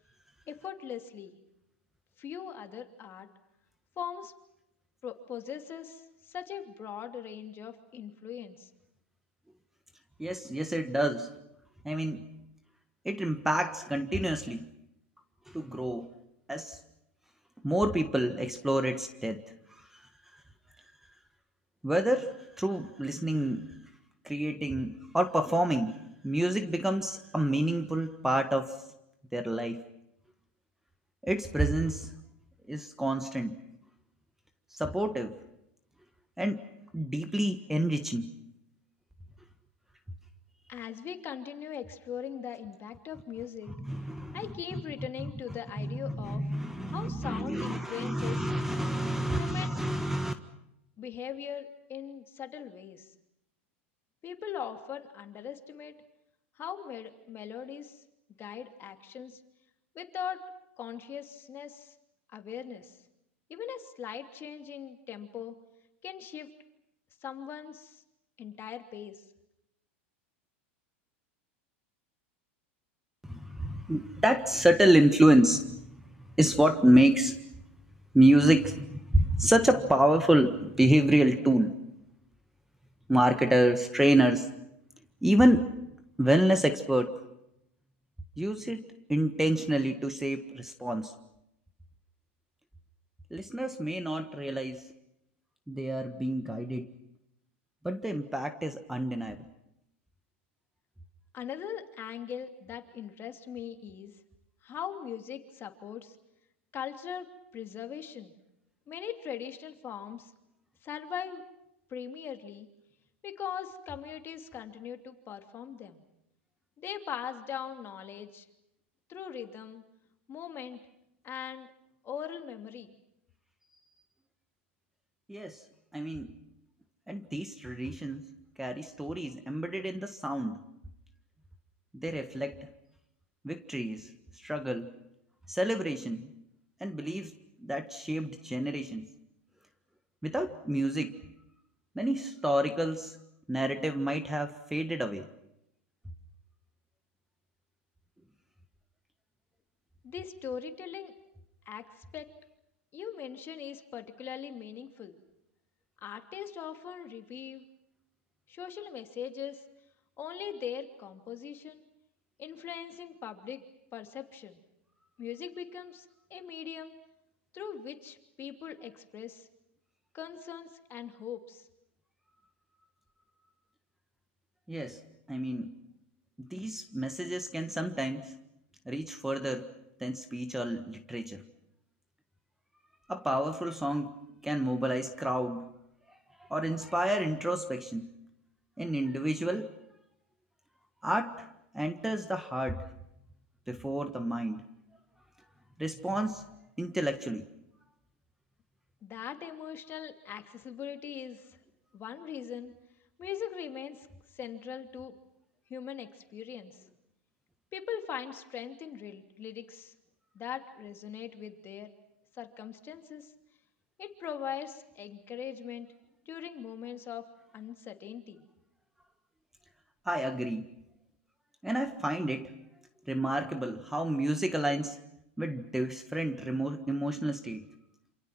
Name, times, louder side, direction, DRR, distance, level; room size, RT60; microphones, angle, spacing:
voice 1, 0.5-1.4 2.2-3.3 4.0-4.3 5.0-8.7 40.7-43.7 44.3-46.4 46.9-48.5 49.3-49.8 51.0-53.1 54.2-55.9 56.6-58.0 58.4-59.4 59.9-60.5 60.8-61.9 62.3-63.0 63.5-65.6 66.0-66.5 67.2-68.0 68.4-69.2 101.3-104.2 104.6-106.2 106.7-108.3 108.9-110.3 110.8-111.5 111.9-112.7 113.2-116.0 116.8-118.5 119.1-119.8 120.3-120.8 121.2-121.7 122.0-122.9 150.0-151.1 151.7-152.3 152.9-155.2 156.0-157.6 158.5-159.6 160.2-161.8 162.4-163.6 163.9-164.6 165.2-166.9 167.5-169.5 170.1-171.7 199.0-201.6 201.9-202.7 203.2-204.1 204.3-205.2 205.7-206.8 207.7-209.9 210.3-211.9 212.3-213.3 214.0-215.9 216.3-217.3 217.5-218.4, left 9 dB, 35° left, 5 dB, 2.8 m, -41 dB
voice 2, 10.2-11.3 11.8-12.2 13.0-14.6 15.5-16.1 16.5-16.8 17.6-19.4 21.8-23.6 24.2-26.0 26.2-28.8 29.3-29.8 31.2-32.1 32.7-33.5 34.7-35.4 36.4-36.6 36.9-38.3 43.7-44.4 45.8-50.3 73.2-75.6 76.4-77.4 78.1-81.7 83.1-84.5 85.2-85.7 86.2-87.1 88.4-88.8 89.1-91.1 93.3-94.8 95.7-96.9 97.8-99.4 125.3-125.6 125.9-126.3 127.1-128.3 128.6-130.6 131.9-132.6 133.4-134.1 134.4-134.9 135.5-136.2 136.8-137.3 137.6-139.0 140.2-141.1 141.9-143.1 143.5-145.2 174.7-175.0 175.3-175.7 176.4-178.3 178.9-179.7 180.0-181.4 183.1-184.2 184.4-185.7 186.5-188.1 188.8-189.7 191.0-191.5 191.7-192.8 193.7-194.6 195.8-196.4 196.8-197.4 220.1-220.7 221.6-222.5 223.1-225.0 225.4-227.6, right 1 dB, 5° right, 8 dB, 1.5 m, -28 dB
28.0 x 27.5 x 6.1 m, 0.83 s
hypercardioid pair, 100°, 7 cm